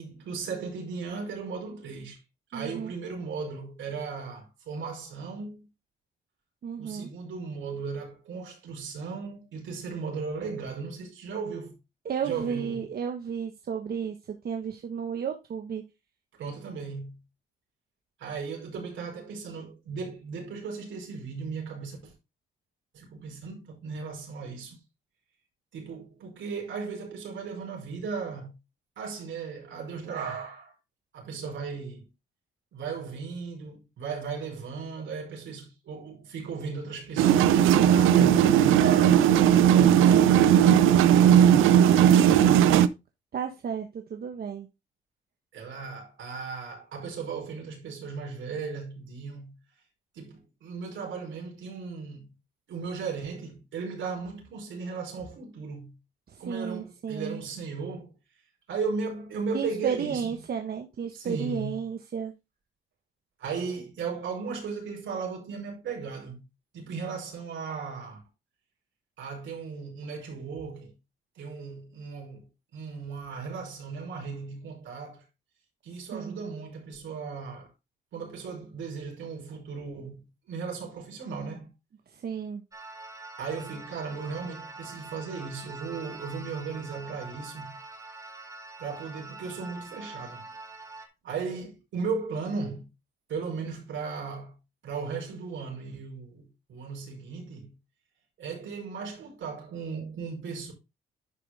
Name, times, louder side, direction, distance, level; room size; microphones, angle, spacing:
voice 1, 0.0-2.2 2.5-5.7 6.8-11.8 12.2-12.8 16.4-17.2 18.2-22.1 22.9-24.8 25.7-28.5 29.0-30.7 31.1-32.1 32.7-39.4 39.7-40.9 45.5-49.6 50.1-52.3 52.7-55.9 56.4-58.1 58.7-60.3 61.1-61.8 63.4-66.4 66.7-68.2 69.2-70.9 71.4-75.2 75.8-77.7 78.1-81.7 83.4-87.7 88.8-90.5 91.2-92.9 93.3-94.6 94.8-97.7 98.4-100.7, right 5 dB, 70° right, 4.8 m, -36 dB
voice 2, 2.5-2.9 6.6-7.1 12.0-15.8 43.3-44.7 56.3-57.4 59.5-62.3 76.1-76.4 82.1-82.6, right 7 dB, 50° right, 1.3 m, -33 dB
sound 1, 37.2-42.9, right 10 dB, 90° right, 0.6 m, -18 dB
sound 2, 82.7-91.1, right 2 dB, 15° right, 2.4 m, -44 dB
11.0 x 5.1 x 3.6 m
cardioid pair, 90°, 20 cm